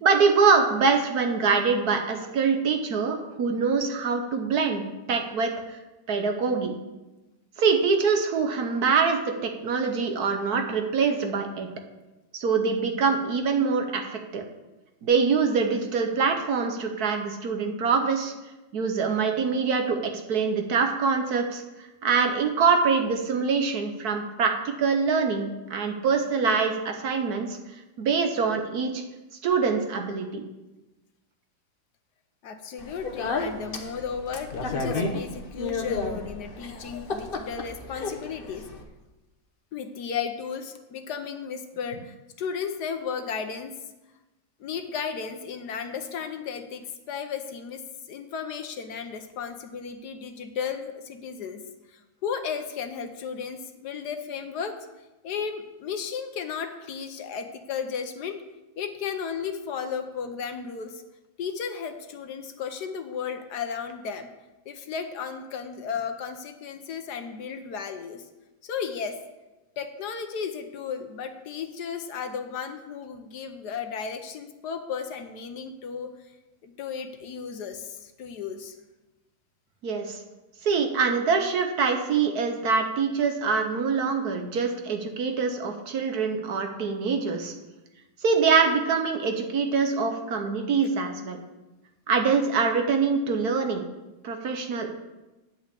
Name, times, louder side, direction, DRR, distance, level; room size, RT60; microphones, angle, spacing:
voice 1, 0.0-5.8 6.1-6.7 7.6-11.7 12.3-14.4 15.0-18.3 18.7-27.6 28.0-29.0 29.4-30.4 79.8-80.2 80.6-87.5 88.2-91.4 92.1-93.9 94.2-94.9, right 5 dB, 60° right, 4 dB, 1.3 m, -24 dB
voice 2, 32.4-38.6 39.7-43.8 44.6-51.6 51.9-54.8 55.2-58.4 58.8-61.0 61.4-64.3 64.7-68.3 68.6-69.2 69.8-76.3 76.6-78.8, left 6 dB, 65° left, 7 dB, 1.3 m, -34 dB
Speech, 32.8-38.8, left 3 dB, 40° left, 0.8 m, -32 dB
9.2 x 5.6 x 8.2 m, 1.1 s
omnidirectional pair, 2.0 m